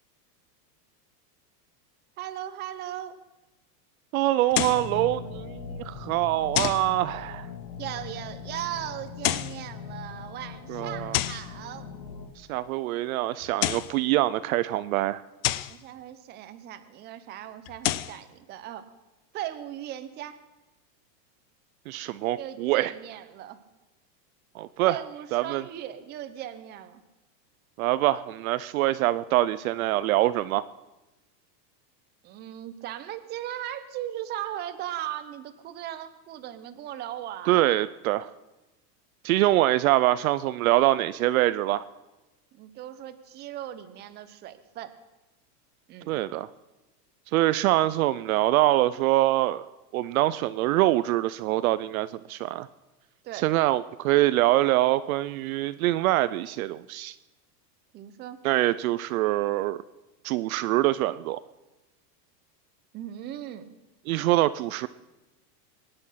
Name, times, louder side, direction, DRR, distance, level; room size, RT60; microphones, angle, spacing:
voice 1, 2.2-3.2 7.8-11.8 15.7-18.9 19.3-20.4 22.4-23.6 24.8-27.0 32.2-37.6 42.5-44.9 45.9-46.2 53.2-53.5 57.9-58.4 62.9-63.7, right 12 dB, 20° right, 10 dB, 0.7 m, -38 dB
voice 2, 4.1-7.5 10.7-11.2 12.4-15.2 21.9-22.9 24.5-25.0 25.3-25.6 27.8-30.6 37.5-38.3 39.2-41.8 46.1-46.5 47.3-49.6 49.9-52.7 53.3-57.2 58.4-59.8 60.2-61.4 64.1-64.9, right 16 dB, 55° right, 15 dB, 0.5 m, -24 dB
sound 1, 4.5-4.9 6.5-6.9 9.1-9.6 11.1-11.5 13.4-14.0 15.4-15.8 17.6-18.2, left 15 dB, 40° left, 0.4 m, -28 dB
sound 2, 4.7-12.3, left 6 dB, 75° left, 2.5 m, -40 dB
23.5 x 9.8 x 5.7 m, 1.1 s
supercardioid pair, 160°, 50 cm